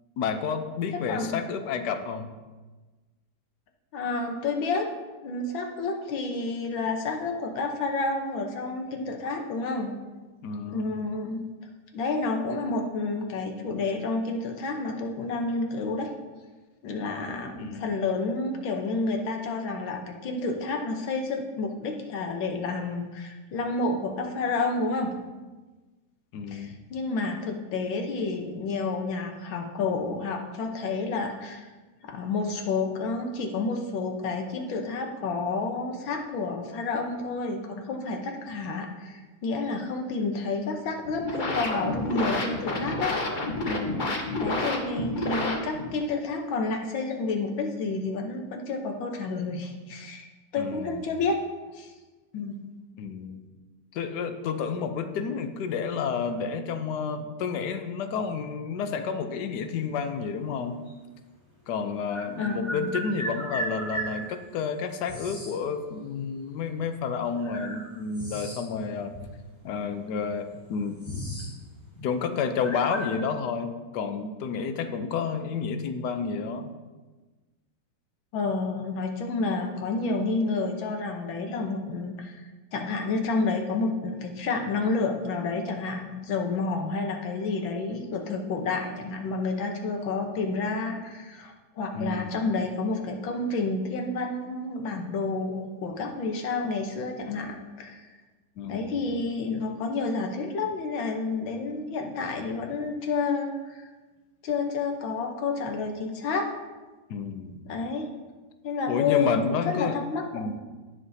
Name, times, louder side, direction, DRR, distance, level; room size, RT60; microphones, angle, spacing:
voice 1, 0.2-2.3 10.4-10.9 17.6-17.9 26.3-26.7 43.7-44.1 50.6-51.0 53.0-53.4 53.9-60.8 61.7-69.1 69.6-71.0 72.0-76.7 91.9-92.3 98.6-98.9 107.1-107.6 108.9-110.0 110.3-110.5, left 5 dB, 65° left, 7 dB, 1.3 m, -30 dB
voice 2, 0.9-1.4 3.9-4.9 5.2-9.9 10.6-11.4 11.9-16.1 16.8-25.1 26.5-31.7 32.1-43.2 44.4-50.3 50.5-51.4 51.7-51.9 52.3-52.6 62.4-62.9 78.3-98.1 98.6-103.9 104.4-106.5 107.7-108.1 108.6-110.5, left 3 dB, 85° left, 3 dB, 1.8 m, -30 dB
sound 1, 41.0-46.0, left 2 dB, 35° left, 0.9 m, -29 dB
sound 2, 60.9-61.0 62.1-64.2 65.0-65.6 66.7-66.8 67.4-68.8 69.1-69.2 70.1-70.2 70.4-71.5 71.8-72.1 72.6-73.1, right 1 dB, 15° left, 1.7 m, -35 dB
18.0 x 6.0 x 2.8 m, 1.2 s
omnidirectional pair, 2.1 m